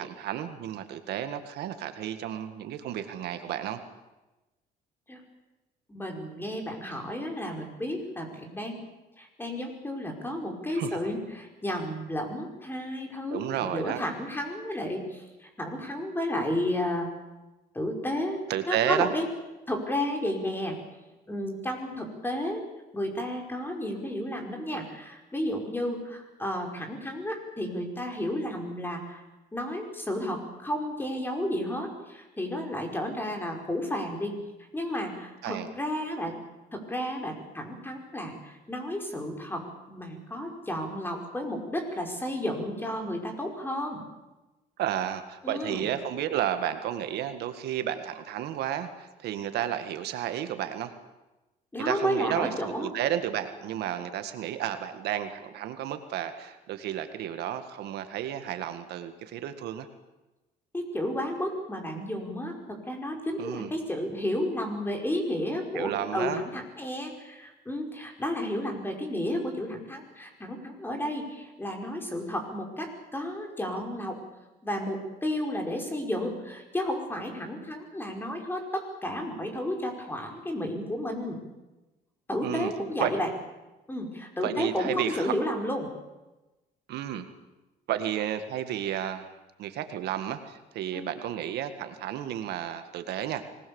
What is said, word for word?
thẳng thắn nhưng mà tử tế nó khá là khả thi trong những cái công việc hàng ngày của bạn không? Mình nghe bạn hỏi á là mình biết là bạn đang đang, giống như là, có một cái sự nhầm lẫn hai thứ Đúng rồi giữa đó, thẳng thắn với lại thẳng thắn với lại, à, tử tế. tử Nó có tế đó, một cái thực ra á vầy nè, ừm, trong thực tế người ta có nhiều cái hiểu lầm lắm nha. Ví dụ như, ờ, thẳng thắn á, thì người ta hiểu lầm là nói sự thật, không che giấu gì hết, thì nó lại trở ra là phũ phàng đi. Nhưng mà thực phàn, ra á bạn, thực ra á bạn, thẳng thắn là nói sự thật mà có chọn lọc với mục đích là xây dựng cho người ta tốt hơn. à, vậy thì á, Ừm. không biết là bạn có nghĩ á, đôi khi bạn thẳng thắn quá thì người ta lại hiểu sai ý của bạn không? Người ta Đó không mới nghĩ là đó ở là sự tử chỗ tế đến từ bạn, nhưng mà người ta sẽ nghĩ, à, bạn đang thẳng thắn quá mức và đôi khi là cái điều đó không, a, thấy hài lòng từ cái phía đối phương á. cái chữ quá mức mà bạn dùng á, thực ra nó chính là Ừm, cái sự hiểu lầm về ý nghĩa hiểu của cái lầm từ đó, thẳng thắn nè. Ừm, đó là hiểu lầm về cái nghĩa của chữ thẳng thắn. Thẳng thắn ở đây là nói sự thật một cách có chọn lọc và mục tiêu là để xây dựng, chứ hông phải thẳng thắn là nói hết tất cả mọi thứ cho thỏa cái miệng của mình. Tử ừm, tế cũng vậy vậy bạn, ừm, tử vậy tế thì cũng thay có vì cái sự kh hiểu lầm luôn. ừm. Vậy thì, ờ, thay vì, à, người khác hiểu lầm á, thì bạn Ừm. có nghĩ á, thẳng thắn nhưng mà tử tế nha,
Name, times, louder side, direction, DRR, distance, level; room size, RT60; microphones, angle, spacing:
voice 1, 0.0-3.8 10.7-10.9 13.3-14.0 18.5-19.1 35.4-35.7 44.8-50.9 51.8-59.9 63.4-63.7 65.8-66.4 82.4-82.7 83.0-83.1 84.4-85.3 86.9-87.3 87.9-89.3 89.6-93.4, right 10 dB, 75° right, 9 dB, 1.9 m, -32 dB
voice 2, 5.9-8.8 9.2-17.1 17.7-19.2 19.7-20.8 21.3-22.6 22.9-29.2 29.5-34.4 34.7-36.4 36.7-44.0 45.4-45.9 51.7-52.9 60.7-74.2 74.6-81.4 82.3-83.3 83.9-85.9 90.9-91.1, left 1 dB, 10° left, 3 dB, 5.4 m, -32 dB
25.5 x 20.0 x 7.2 m, 1.1 s
cardioid pair, 110°, 17 cm